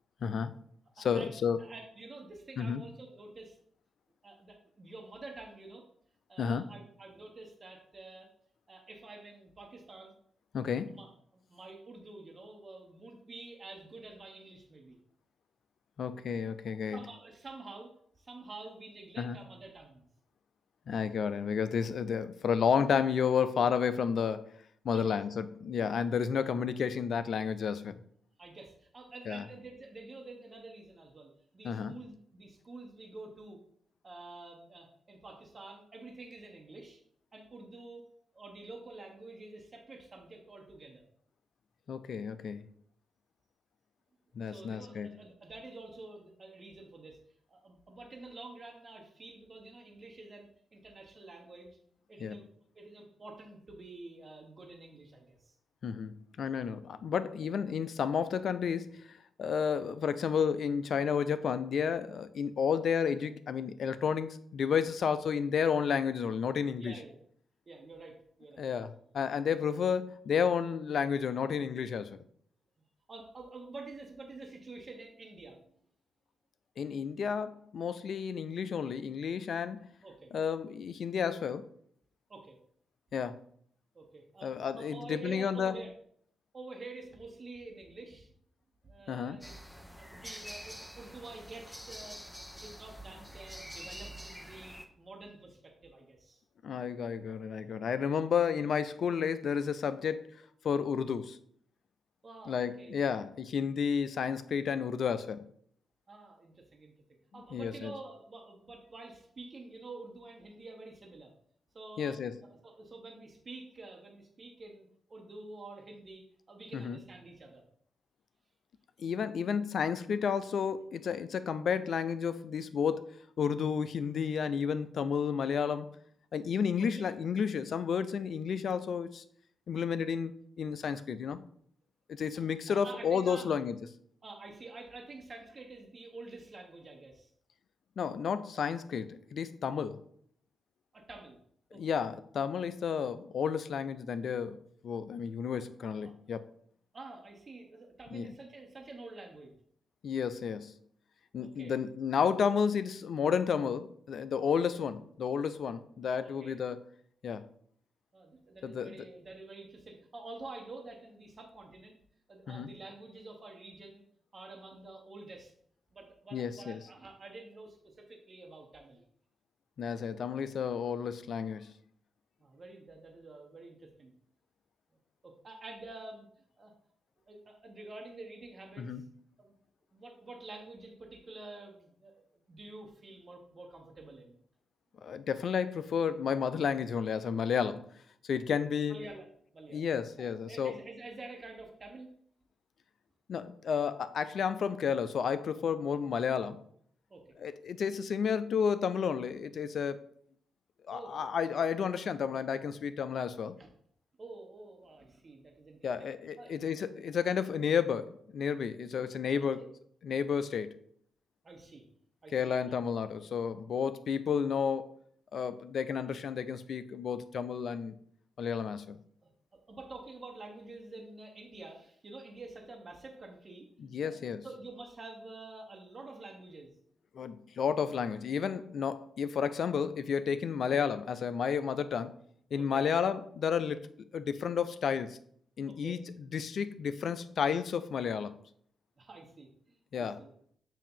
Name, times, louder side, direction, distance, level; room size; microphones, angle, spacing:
voice 1, 0.2-0.5 1.0-1.6 2.6-2.8 6.4-6.7 10.5-11.0 16.0-17.0 19.2-19.4 20.9-24.5 24.8-28.0 29.3-29.4 31.6-32.0 41.9-42.6 44.3-45.1 52.2-52.4 55.8-67.0 68.6-72.2 76.8-79.9 80.3-81.7 83.1-83.4 84.4-85.7 89.1-89.4 96.6-101.4 102.5-105.5 107.5-107.9 112.0-112.4 116.7-117.0 119.0-125.9 126.3-129.2 129.7-131.4 132.1-133.8 138.0-140.0 141.7-146.5 148.1-148.3 150.0-150.7 151.3-156.8 157.2-157.4 158.6-159.0 162.5-162.7 166.3-166.8 169.8-171.7 178.8-179.0 185.0-187.9 188.2-189.0 189.7-190.8 193.3-196.6 197.4-200.1 200.9-203.6 205.8-209.6 210.0-210.8 212.3-214.9 215.3-217.9 218.4-219.0 223.8-224.4 227.1-232.2 232.5-233.8 234.1-235.2 235.6-238.4 239.9-240.2, left 7 dB, 70° left, 0.5 m, -32 dB
voice 2, 1.0-3.6 4.2-5.8 6.3-8.3 8.7-10.1 10.9-15.0 16.6-17.9 18.2-20.0 24.9-25.2 28.4-33.6 34.0-37.0 37.3-38.1 38.3-41.1 44.4-47.2 47.5-51.8 52.1-52.4 52.7-55.5 66.8-67.2 67.7-68.6 73.1-75.7 80.0-80.3 82.3-82.6 83.9-86.0 86.5-88.3 88.8-92.2 92.6-96.4 102.2-103.2 106.1-106.9 107.3-111.3 111.7-112.2 112.5-117.6 126.8-127.1 132.3-133.5 134.2-137.3 140.9-141.4 141.7-142.0 146.0-146.1 146.9-149.5 151.4-151.8 156.2-156.6 158.1-162.0 162.3-164.0 164.3-165.5 165.9-169.0 172.4-174.1 175.2-176.3 176.6-176.7 177.3-179.0 179.4-179.5 179.9-182.1 182.5-184.3 188.9-189.3 189.5-189.9 190.2-192.1 197.1-197.4 200.9-201.4 203.6-203.7 204.2-206.1 206.4-206.5 209.4-209.7 210.2-210.3 211.4-211.8 212.2-212.8 219.2-223.7 224.0-226.7 232.6-232.9 235.7-236.0 239.0-240.3, right 3 dB, 45° right, 1.2 m, -49 dB
sound 1, 89.4-94.9, equal, ahead, 1.0 m, -47 dB
7.1 x 2.8 x 5.6 m
supercardioid pair, 50°, 0 cm